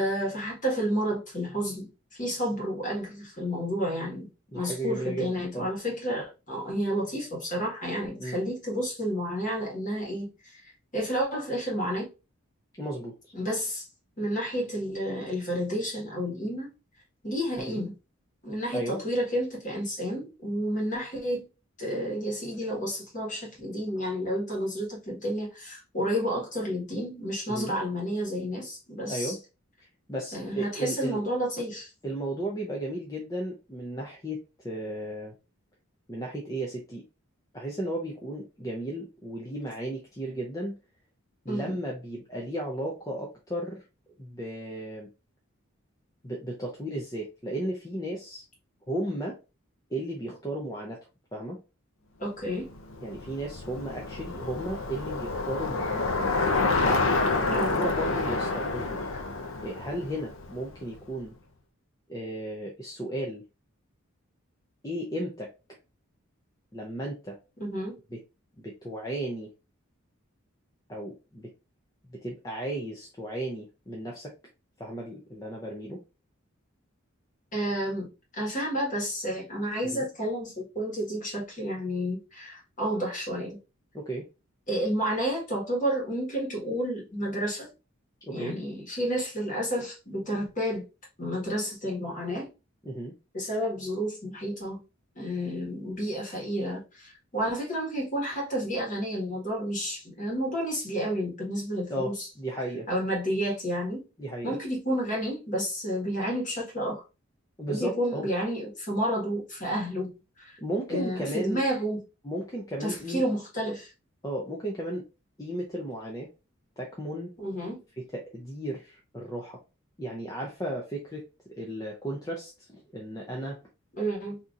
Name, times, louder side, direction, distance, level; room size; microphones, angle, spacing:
voice 1, 0.0-10.6 10.9-12.1 13.3-13.8 14.2-16.7 17.2-17.9 18.4-21.5 21.8-29.3 30.3-31.9 41.5-41.8 52.2-52.7 57.5-57.8 67.6-67.9 77.5-83.6 84.7-87.7 88.3-90.8 91.2-92.5 93.3-94.8 95.2-102.3 102.9-104.0 104.4-107.0 107.7-110.1 110.4-110.6 110.9-112.0 112.8-113.9 117.4-117.8 124.0-124.4, equal, 35° left, 1.4 m, -30 dB
voice 2, 4.5-5.7 8.2-8.4 12.8-13.3 17.7-17.8 18.7-19.0 27.5-27.8 29.1-29.4 30.1-31.2 32.0-35.3 36.1-37.0 37.5-40.8 41.4-43.8 44.2-45.1 46.2-48.4 48.9-49.4 49.9-51.0 51.3-51.6 53.0-56.3 56.8-59.0 59.6-61.3 62.1-63.4 64.8-65.5 66.7-67.4 68.1-68.2 68.6-69.5 70.9-71.5 72.1-74.3 74.8-76.0 79.8-80.1 83.9-84.2 88.3-88.6 92.8-93.1 101.9-102.9 104.2-104.6 107.6-108.3 110.6-111.6 112.2-113.2 114.2-115.0 115.4-116.3 116.8-117.3 118.0-119.6 120.0-121.2 121.6-123.6, right 1 dB, 15° left, 0.5 m, -34 dB
Bicycle, 52.6-60.9, left 3 dB, 65° left, 0.6 m, -28 dB
3.8 x 2.8 x 2.4 m
head